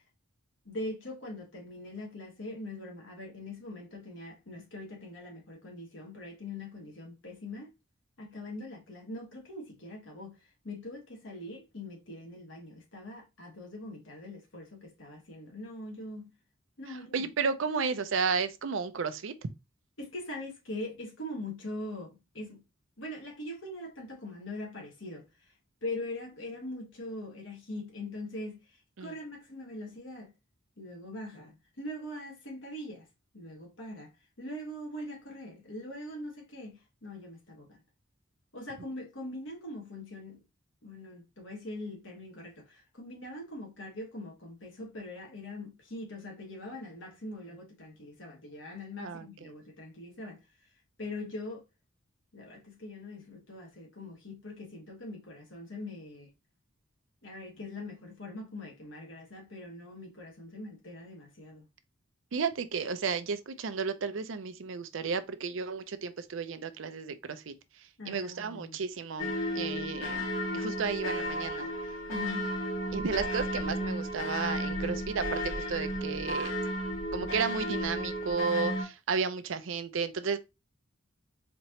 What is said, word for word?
De hecho, cuando terminé la clase, no es broma, a ver, en ese momento tenía, no es que ahorita tenga la mejor condición, pero ahí tenía una condición pésima. Acabando la clase, no, creo que ni siquiera acabó. Me tuve que salir y me tiré en el baño. Estaba a dos de vomitar del esfuerzo que estaba haciendo. No, yo, no, Oye, yo. pero ¿cómo es? O sea, ¿es como un CrossFit? Es que sabes que es como mucho, es, bueno, la que yo fui no era tanto comando, era parecido, pero era, era mucho, era hit, entonces Mm. corre a máxima velocidad, luego baja, luego haz sentadillas, luego para, luego vuelve a correr, luego no sé qué, no, yo me estaba ahogando. O sea, combi- combinan como función, bueno, te voy a decir el término incorrecto, combinaban como cardio como con peso, pero era, era hit, o sea, te llevaban al máximo y luego te tranquilizaban, te llevaban al Ah, máximo y ok. luego te tranquilizaban. Pero yo, la verdad es que yo no disfruto hacer como hit porque siento que mi corazón se me, a ver, que es la mejor forma como de quemar grasa, pero no, mi corazón se me altera demasiado. Fíjate que, o sea, ya escuchándolo, tal vez a mí sí me gustaría, porque yo mucho tiempo estuve yendo a clases de CrossFit y me Ah, gustaba muchísimo. Eh, y justo ahí iba en la mañana. ujú, Y de las cosas que más me gustaba en CrossFit, aparte justo de que como que era muy dinámico, había mucha gente, entonces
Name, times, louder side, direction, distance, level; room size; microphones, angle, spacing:
voice 1, 0.6-7.7 8.2-10.4 10.6-16.3 16.8-17.3 20.0-22.6 23.0-25.5 25.8-30.3 30.8-33.1 33.3-34.1 34.4-37.8 38.5-40.4 40.8-50.4 51.0-51.6 52.3-56.3 57.2-61.7 68.0-68.8 72.1-72.5, left 1 dB, 65° left, 1.5 m, -42 dB
voice 2, 17.1-19.3 29.0-29.1 49.0-49.5 62.3-67.5 68.1-70.3 70.5-71.7 72.9-76.5 77.1-80.4, right 5 dB, 70° right, 0.5 m, -33 dB
church bells hagerau, 69.2-78.8, equal, 85° left, 2.0 m, -33 dB
4.3 x 2.9 x 2.9 m
head